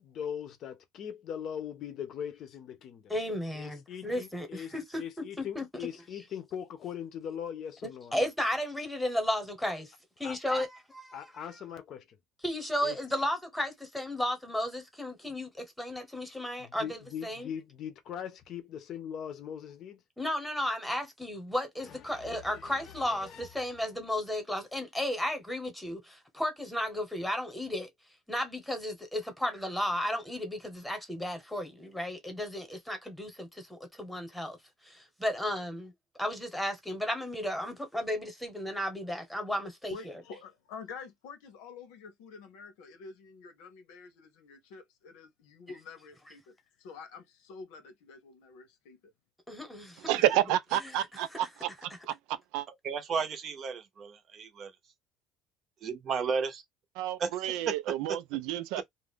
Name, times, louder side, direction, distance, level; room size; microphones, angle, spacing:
voice 1, 0.0-3.1 3.5-8.2 10.2-10.6 11.1-12.2 12.8-13.0 16.6-20.0 21.8-23.5, left 8 dB, 50° left, 0.6 m, -41 dB
voice 2, 3.1-5.9 8.1-9.9 10.2-11.2 12.4-17.5 20.2-27.9 28.3-34.6 34.8-35.9 36.2-40.1 49.5-50.1, left 1 dB, ahead, 1.0 m, -34 dB
voice 3, 39.9-46.5 46.8-49.0, left 5 dB, 90° left, 0.9 m, -48 dB
voice 4, 50.1-52.7 57.0-58.8, right 13 dB, 85° right, 0.4 m, -30 dB
voice 5, 52.8-54.7 55.8-56.6 57.2-57.7 58.8-58.9, right 5 dB, 40° right, 0.6 m, -33 dB
2.4 x 2.2 x 3.6 m
cardioid pair, 140°, 0 cm